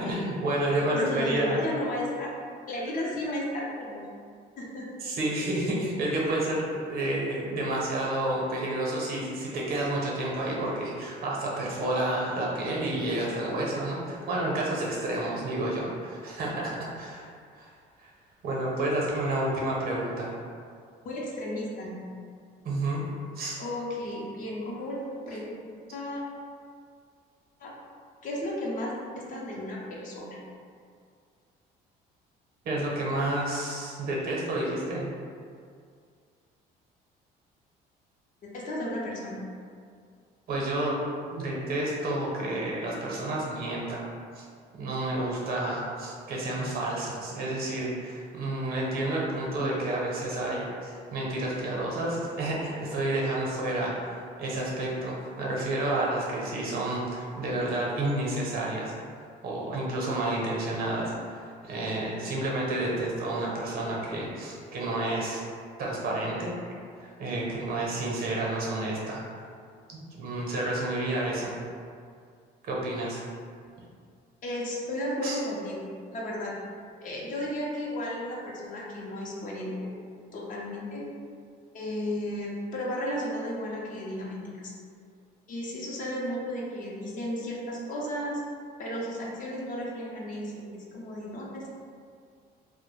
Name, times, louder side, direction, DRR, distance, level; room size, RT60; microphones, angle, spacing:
voice 1, 0.0-1.6 5.0-17.3 17.5-17.7 18.0-18.1 18.4-20.3 22.6-23.1 23.4-23.6 32.6-35.1 40.5-41.0 41.3-44.1 44.3-44.4 44.7-58.9 59.4-65.4 65.8-66.5 67.0-69.2 69.9-71.6 72.6-73.2 75.2-75.4, right 1 dB, 65° right, -3 dB, 0.7 m, -30 dB
voice 2, 0.9-2.3 2.7-4.0 4.6-4.9 21.0-22.0 23.6-25.0 25.3-25.5 25.9-26.2 27.6-27.8 28.2-30.4 38.4-39.4 74.4-76.6 77.0-79.9 80.3-81.1 81.7-84.7 85.5-88.4 88.8-91.7, left 1 dB, 50° left, -4 dB, 0.6 m, -34 dB
2.3 x 2.0 x 3.1 m, 2.2 s
cardioid pair, 110°, 17 cm